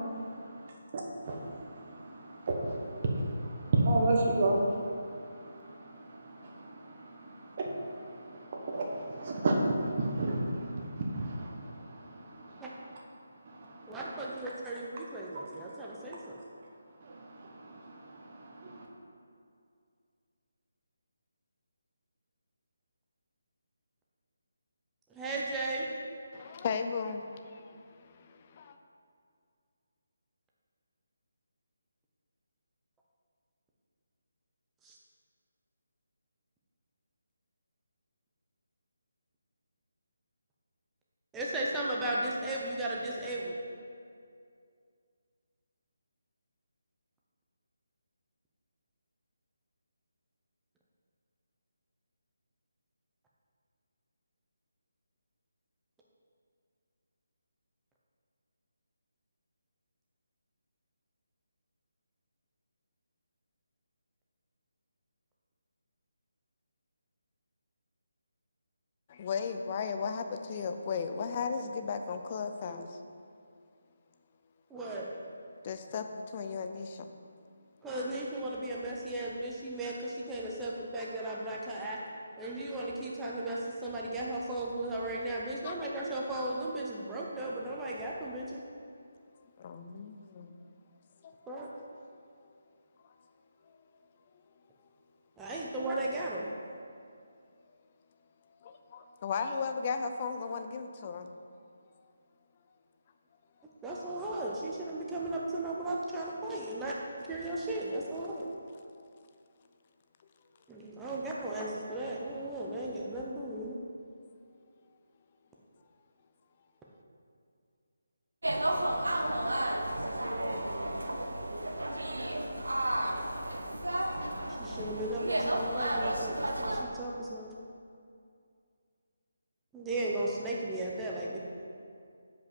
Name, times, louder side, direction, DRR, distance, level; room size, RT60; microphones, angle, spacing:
voice 1, 0.1-0.6 0.9-5.0 5.3-6.0 6.4-12.6 13.6-13.8 17.0-18.9, right 2 dB, 40° right, -1 dB, 1.0 m, -33 dB
voice 2, 13.9-16.4 25.1-25.9 34.8-35.0 41.3-43.5 74.7-75.1 77.8-82.0 82.4-88.6 91.5-91.7 95.4-96.5 103.8-108.5 110.7-113.8 124.6-127.5 129.7-131.4, right 1 dB, 10° right, -4 dB, 0.7 m, -35 dB
voice 3, 26.3-28.8 69.1-73.1 75.6-77.1 85.6-85.8 89.6-90.6 91.2-91.3 95.6-95.7 98.6-101.3, left 5 dB, 35° left, 7 dB, 0.5 m, -36 dB
sound 1, 118.4-126.8, right 1 dB, 90° right, 0.7 m, -32 dB
7.1 x 5.2 x 4.4 m, 2.3 s
figure-of-eight pair, 155°, 0 cm